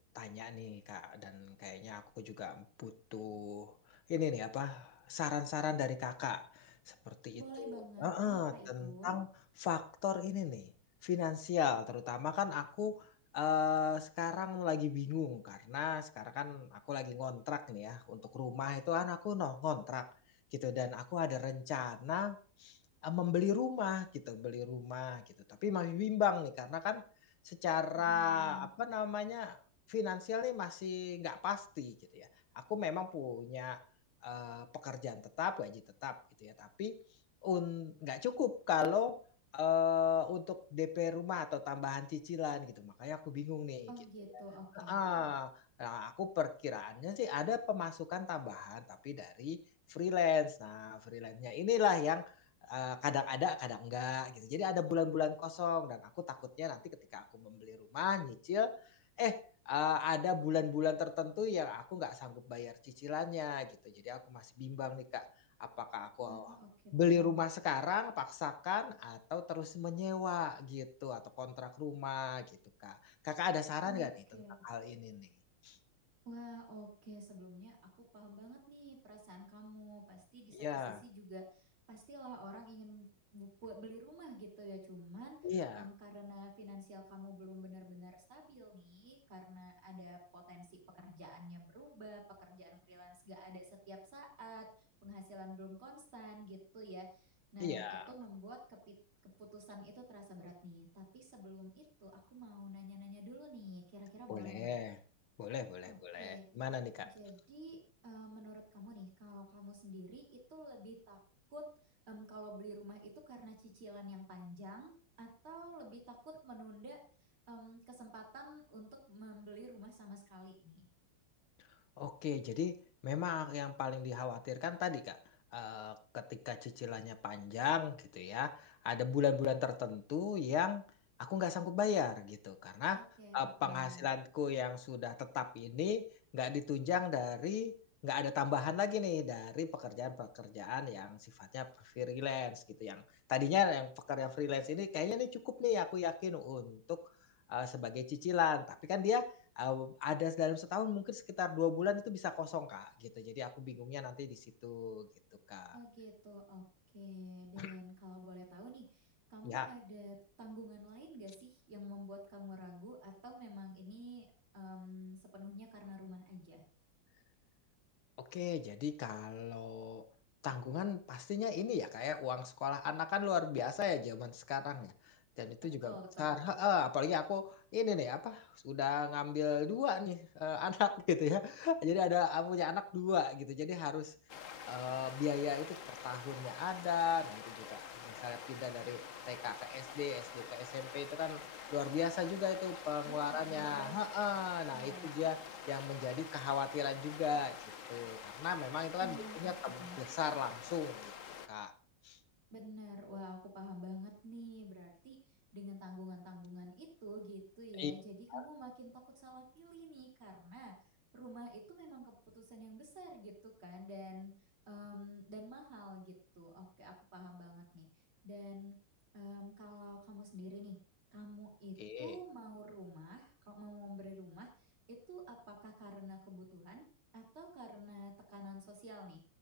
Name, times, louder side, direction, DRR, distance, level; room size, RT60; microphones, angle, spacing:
voice 1, 0.1-3.7 4.1-9.3 9.6-10.7 11.0-13.1 13.3-20.1 20.5-22.8 23.0-25.2 25.6-27.0 27.4-29.6 29.9-32.3 32.5-33.8 34.2-37.0 37.4-39.2 39.5-43.9 44.3-44.4 44.7-45.5 45.8-49.6 49.9-52.2 52.7-56.8 57.1-58.8 59.2-59.4 59.7-65.3 65.6-66.6 66.9-72.4 72.8-75.3 75.6-75.8 80.5-81.0 85.4-85.8 97.6-98.0 104.3-105.0 105.4-107.1 122.0-122.8 123.0-125.2 125.5-130.9 131.2-133.0 133.3-136.1 136.3-137.8 138.0-143.0 143.3-147.0 147.5-155.1 155.5-155.8 157.6-157.7 159.4-159.7 168.3-170.0 170.4-184.1 184.6-189.0 189.3-191.4 191.7-195.4 195.7-201.1 201.5-201.7 202.0-202.2 207.8-207.9 208.3-208.5 221.8-222.2, left 8 dB, 80° left, 12 dB, 1.7 m, -36 dB
voice 2, 7.3-9.2 27.9-28.7 43.9-45.3 66.2-67.4 73.8-74.6 76.3-80.6 80.9-85.5 85.7-90.7 90.9-94.7 95.0-104.8 105.8-106.5 107.0-107.8 108.0-111.2 111.5-111.7 112.1-117.0 117.5-120.9 132.9-134.1 155.7-156.6 156.9-164.3 164.5-166.6 175.6-176.6 193.0-194.1 194.7-195.1 199.0-200.0 202.5-205.2 205.5-210.7 211.1-214.4 214.7-217.9 218.2-218.8 219.1-220.8 221.1-224.5 224.9-226.9 227.1-229.2, equal, 75° right, 0 dB, 4.4 m, -50 dB
sound 1, 184.3-201.5, left 8 dB, 65° left, 0.8 m, -48 dB
18.0 x 11.0 x 2.7 m, 0.43 s
omnidirectional pair, 2.3 m